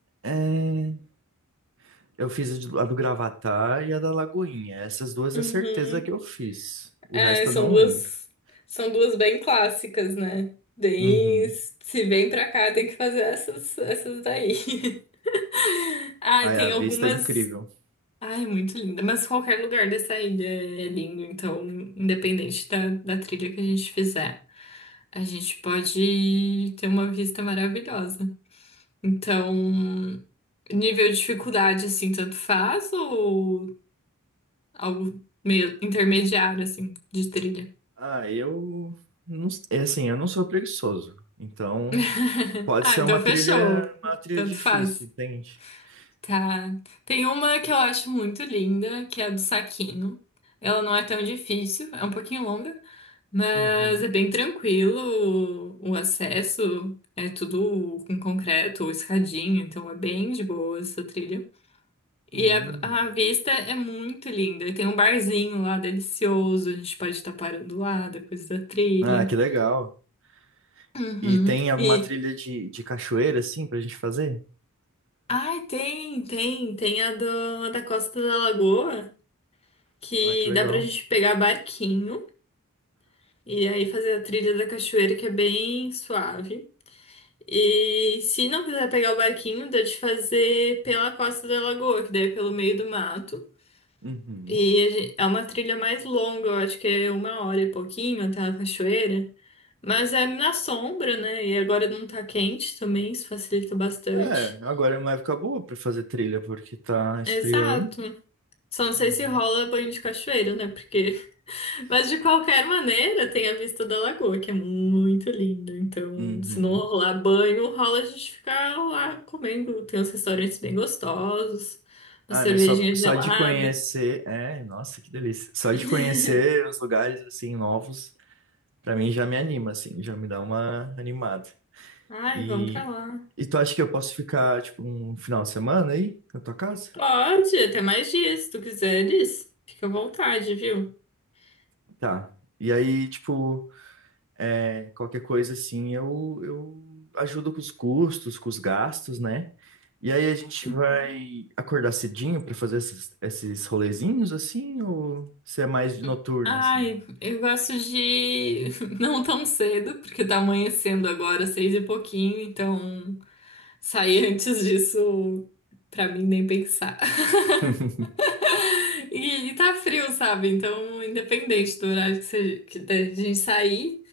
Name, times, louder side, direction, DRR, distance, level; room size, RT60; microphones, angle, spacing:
voice 1, 0.2-1.0 2.2-8.0 11.0-11.5 16.4-17.6 38.0-39.0 39.3-41.1 41.4-42.0 42.7-44.8 45.2-45.6 45.9-46.0 53.5-54.0 62.3-62.9 69.0-69.9 71.2-74.4 80.2-80.9 94.0-94.6 104.1-107.9 116.2-116.8 122.3-128.1 128.9-131.4 131.8-131.9 132.3-132.8 133.4-136.9 142.0-142.3 142.6-143.9 144.4-149.4 150.0-156.9 167.6-168.1, right 2 dB, 60° right, 9 dB, 1.3 m, -27 dB
voice 2, 5.3-6.0 7.1-7.9 8.7-11.5 11.9-15.0 15.2-17.2 18.2-28.3 29.0-30.2 30.7-33.7 34.8-37.7 41.9-43.8 44.4-44.9 45.6-45.8 46.2-46.8 47.1-50.2 50.6-61.4 62.3-69.3 70.9-72.0 75.3-79.1 80.0-82.2 83.5-86.6 87.5-93.4 94.5-99.3 99.8-104.5 107.3-108.1 108.7-123.7 125.7-126.4 132.1-133.3 137.0-139.4 139.8-140.9 150.6-151.0 156.0-156.1 156.4-163.2 163.5-165.4 165.9-167.7 168.2-173.9, left 1 dB, 25° left, 8 dB, 1.6 m, -25 dB
14.0 x 6.3 x 4.9 m, 0.34 s
head